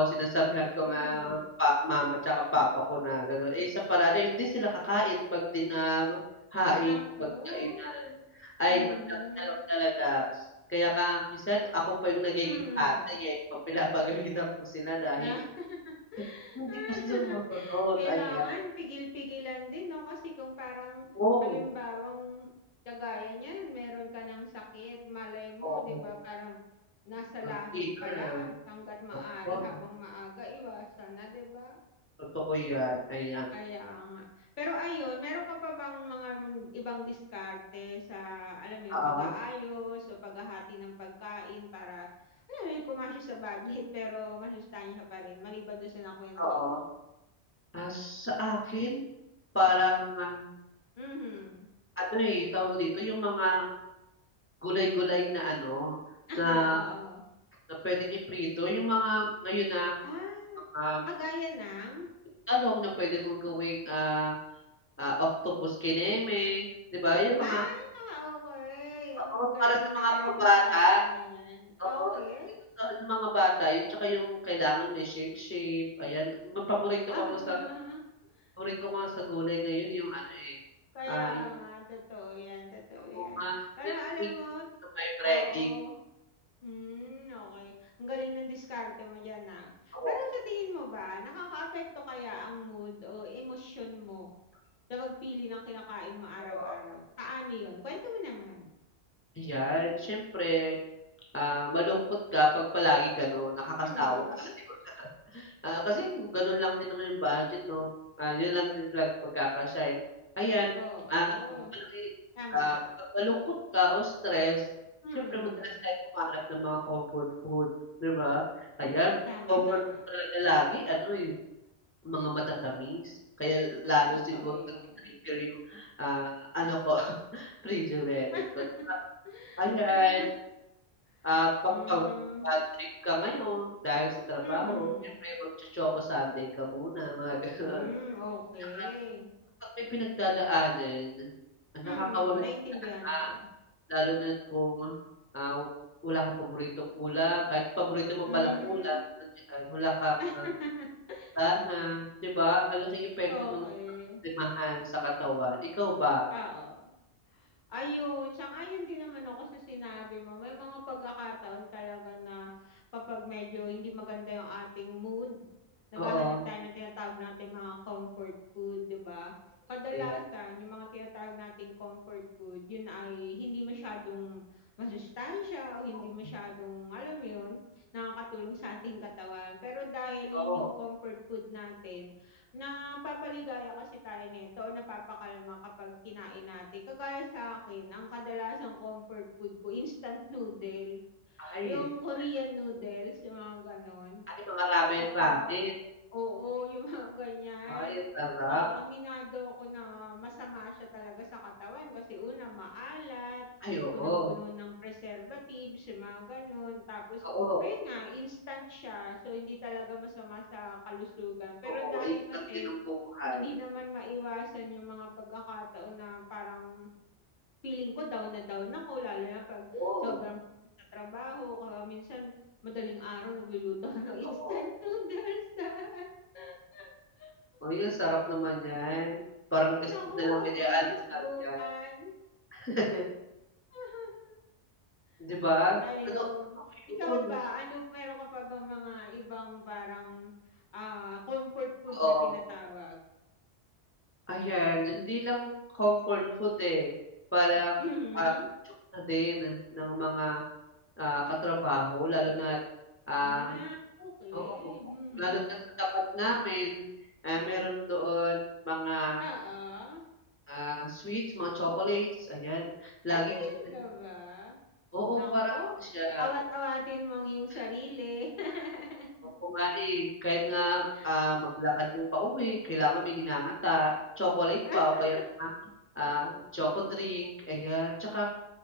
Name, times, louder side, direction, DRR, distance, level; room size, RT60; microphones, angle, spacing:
voice 1, 0.0-6.2 6.5-8.8 9.1-13.4 13.7-15.4 16.6-16.8 17.0-18.4 21.2-21.6 25.6-26.1 27.7-28.4 29.4-29.8 32.3-33.5 38.9-39.3 46.4-46.8 47.7-49.0 49.5-50.4 52.0-53.7 54.6-56.0 56.3-56.8 57.8-59.9 60.7-61.0 62.5-64.4 65.0-67.6 69.3-71.0 71.8-72.2 72.8-77.6 78.6-80.6 81.1-81.4 83.0-83.6 83.8-83.9 84.2-84.3 85.0-85.7 89.9-90.2 96.5-96.7 99.4-100.8 101.3-102.0 102.3-107.9 108.2-109.1 109.3-110.0 110.4-110.7 111.1-111.3 111.7-112.1 112.5-112.8 113.1-114.6 115.3-117.7 118.0-118.4 118.8-119.2 119.5-119.8 120.1-121.4 122.0-124.6 125.0-128.3 129.6-130.2 131.2-132.1 132.4-132.6 133.0-134.9 135.2-137.9 138.7-138.9 139.8-141.3 141.7-142.4 143.0-143.3 143.9-144.9 145.3-145.7 146.0-149.0 149.5-150.4 151.4-153.7 154.2-156.3 166.0-166.4 169.9-170.2 180.3-180.7 191.4-191.8 194.5-195.7 197.7-198.6 203.6-204.3 207.2-207.6 211.6-213.4 219.7-220.1 224.2-224.6 227.6-229.2 229.5-230.8 231.1-231.6 232.5-233.1 235.2-235.8 236.1-236.2 236.9-237.4 241.9-242.3 244.3-246.9 247.3-247.8 248.1-248.3 248.9-250.4 251.0-252.6 253.1-253.6 254.3-254.7 255.2-255.4 255.9-256.8 257.2-258.4 258.6-259.2 260.5-263.3 264.9-265.5 265.8-266.3 269.4-275.5 276.0-278.2, left 1 dB, 20° left, -4 dB, 0.4 m, -30 dB
voice 2, 0.8-1.5 6.8-7.9 8.7-9.5 12.4-13.2 15.1-21.0 21.4-22.5 22.9-26.6 27.0-31.8 33.5-46.8 51.0-51.7 56.3-57.2 60.0-60.6 61.1-62.1 67.4-72.6 77.1-78.5 80.9-84.6 85.2-85.9 86.6-94.3 94.9-98.7 103.8-104.6 110.8-111.8 112.4-112.8 115.0-115.8 119.3-120.0 124.1-125.1 128.3-128.5 129.2-130.3 131.7-132.5 134.4-135.2 137.5-139.3 141.8-143.5 148.3-149.1 150.2-151.4 153.3-154.2 156.3-156.9 157.3-165.6 165.9-169.3 169.7-177.6 177.9-191.0 191.3-194.3 195.0-195.6 196.1-198.0 198.5-203.5 203.9-207.2 207.6-212.7 213.3-216.9 217.6-219.7 220.0-220.4 220.9-222.3 222.6-226.1 226.3-227.3 229.8-232.2 233.7-234.4 235.8-236.6 236.9-243.0 247.8-248.5 253.2-255.6 259.2-260.0 263.1-264.6 265.1-265.7 266.2-269.3 270.9-271.3 274.6-275.0, left 3 dB, 50° left, 0 dB, 0.8 m, -40 dB
3.3 x 2.6 x 3.3 m, 0.90 s
omnidirectional pair, 1.2 m